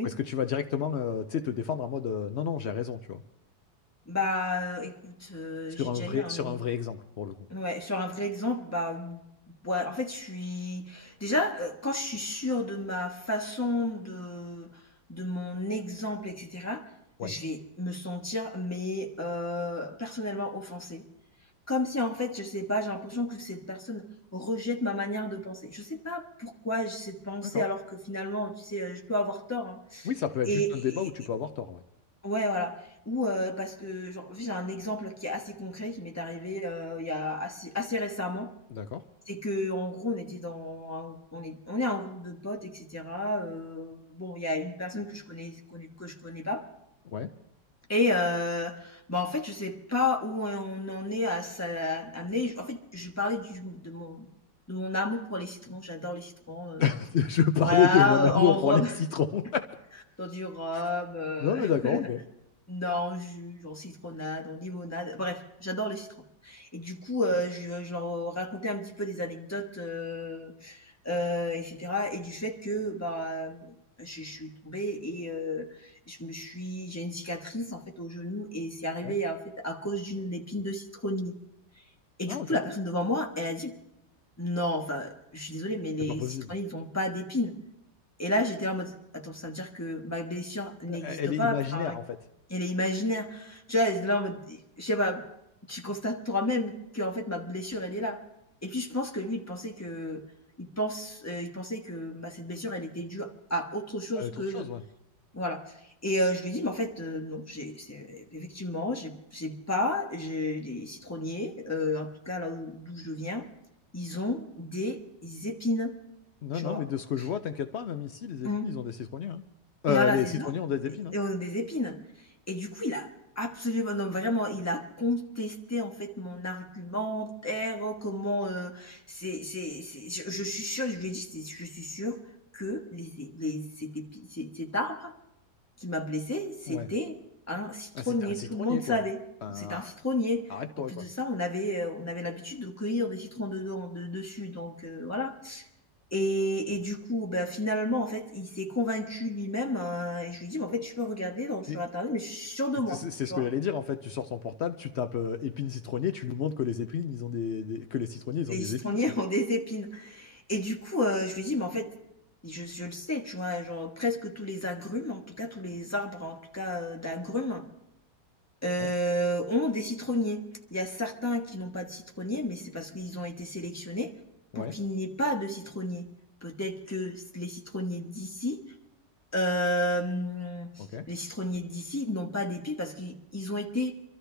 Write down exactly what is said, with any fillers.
Ou est-ce que tu vas directement, heu, tu sais, te défendre en mode, heu: «Non, non, j'ai raison», tu vois? Bah, écoute, heu, Sur j'ai un déjà eu vrai sur un un vrai exemple, pour le coup. ouais, sur un vrai exemple, bah, ouais, en fait, je suis déjà, heu, quand je suis sûre de ma façon de de mon exemple et cetera, Ouais. je vais me sentir mais heu, personnellement offensée. Comme si, en fait, je sais pas, j'ai l'impression que cette personne rejette ma manière de penser. Je sais pas pourquoi j'ai cette pensée D'accord. alors que finalement, tu sais, heu, je peux avoir tort, hein Oui, ça peut être juste un débat où tu peux et avoir tort, ouais. ouais, voilà. Ou heu, parce que genre, j'ai un exemple qui est assez concret qui m'est arrivé, heu, il y a assez assez récemment. D'accord. C'est qu'en gros, on était dans un on est on est un groupe de potes et cetera, heu, bon, il y a une personne que je connais connu que je connais pas Ouais. et heu, bah, en fait, je sais pas où on en est à ça amener. En fait, je parlais du de mon de mon amour pour les citrons. J'adore les citrons, heu, Je parlais de mon voilà, en amour pour les robe, citrons. dans du rhum, Non, heu, mais d'accord, OK. non, en jus, en citronnade, en limonade, bref, j'adore le citron et du coup, heu, je je leur racontais un petit peu des anecdotes, heu heu et cetera et du fait que, bah, je je suis tombée et heu, je me suis j'ai une cicatrice, en fait, au genou et c'est Ouais. arrivé, en fait, à cause d'une épine de citronnier et du Ah coup, OK. la personne devant moi, elle a dit: «Non, enfin, je suis désolée, mais C'est pas les possible. citronniers, ils ont pas d'épines». Et là, j'étais là en mode: «Attends, ça veut dire que ma blessure E n'existe elle est pas?» imaginaire, en Enfin, fait. elle est imaginaire. Tu vois? Elle était là en mode je sais pas, tu constates toi-même qu'en fait ma blessure, elle est là. Et puis je pense que lui, il pensait que il pense, heu, il pensait que, bah, cette blessure, elle était due à autre Ah, chose autre chose, que ouais. voilà et heu, je lui ai dit: «Mais en fait, heu, non, j'ai c'est effectivement, j'ai j'ai pas j'ai des citronniers, heu, en tout cas là où d'où je viens, ils ont des épines». Non, Tu non, mais de ce vois? que je vois, t'inquiète pas, même ici, les épines, ils ont Mmh. des citronniers, hein. Heu, Voilà, les c'est ça citronniers ont des épines, hein. et ont des épines et du coup, il a absolument non, vraiment, il a contesté, en fait, mon argumentaire, comment, heu, c'est c'est c'est je je suis sûre, je lui ai dit: «C'est je suis sûre que les é les cet épi cet cet arbre qui m'a blessée, Ouais. c'était un Ah, c'était un citronnier». Tout le monde citronnier, quoi. savait. C'était un Enfin, citronnier. En arrête-toi, plus de quoi. ça, on avait, heu, on avait l'habitude de cueillir des citrons dedans de dessus donc heu, voilà. Et et du coup, bah, finalement, en fait, il s'est convaincu lui-même, heu et je lui ai dit: «Mais en fait, tu peux regarder dans sur Et internet, mais je suis sûre de c'est c'est moi», c'est tu ce que j'allais vois? dire, en fait. Tu sors ton portable, tu tapes, heu, épines citronnier, tu lui montres que les épines, ils ont des des que les citronniers, ils ont Les des épines, citronniers quoi. ont des épines et du coup, heu, je lui ai dit: «Mais en fait, je je le sais, tu vois? Genre presque tous les agrumes, en tout cas tous les arbres, en tout cas, heu, d'agrumes, Ouais. heu, ont des citronniers. Il y a certains qui n'ont pas de citronniers, mais c'est parce qu'ils ont été sélectionnés pour Ouais. qu'il n'y ait pas de citronniers. Peut-être que c les citronniers d'ici, hem, OK. les citronniers d'ici n'ont pas d'épines parce qu'ils ils ont été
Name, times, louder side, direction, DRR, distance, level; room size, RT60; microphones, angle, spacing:
voice 1, 0.0-3.2 5.7-7.3 17.2-17.3 27.4-27.6 30.0-31.8 38.7-39.0 47.1-47.3 56.8-58.8 59.1-59.7 61.4-62.2 79.0-79.1 82.3-82.6 86.1-86.5 90.9-92.2 104.2-104.8 116.4-119.4 119.8-121.1 136.7-136.9 137.9-139.0 139.4-139.9 140.5-141.1 151.7-151.8 152.9-159.1 168.8-168.9 174.5-174.7 180.8-181.0, left 8 dB, 85° left, 9 dB, 0.5 m, -30 dB
voice 2, 4.1-6.6 7.5-14.7 15.1-16.9 17.2-21.0 21.7-24.0 24.3-30.1 30.5-31.1 32.2-38.5 39.3-46.6 47.9-54.3 54.7-56.9 57.6-58.9 60.2-62.0 62.7-66.1 66.4-81.3 82.2-83.7 84.4-87.5 88.2-92.0 92.5-95.3 95.7-98.2 98.6-100.2 100.6-104.7 105.3-113.5 113.9-115.9 116.5-116.9 118.4-118.7 119.9-120.5 121.1-122.0 122.5-123.1 123.4-132.3 132.5-135.1 135.8-137.2 137.5-139.2 139.5-140.6 140.9-145.7 146.1-153.5 158.5-161.9 162.4-167.6 168.6-174.1 174.5-176.1 176.4-178.6 179.3-183.9, left 1 dB, 10° left, 2 dB, 1.1 m, -32 dB
25.5 x 13.0 x 3.4 m, 0.83 s
omnidirectional pair, 1.9 m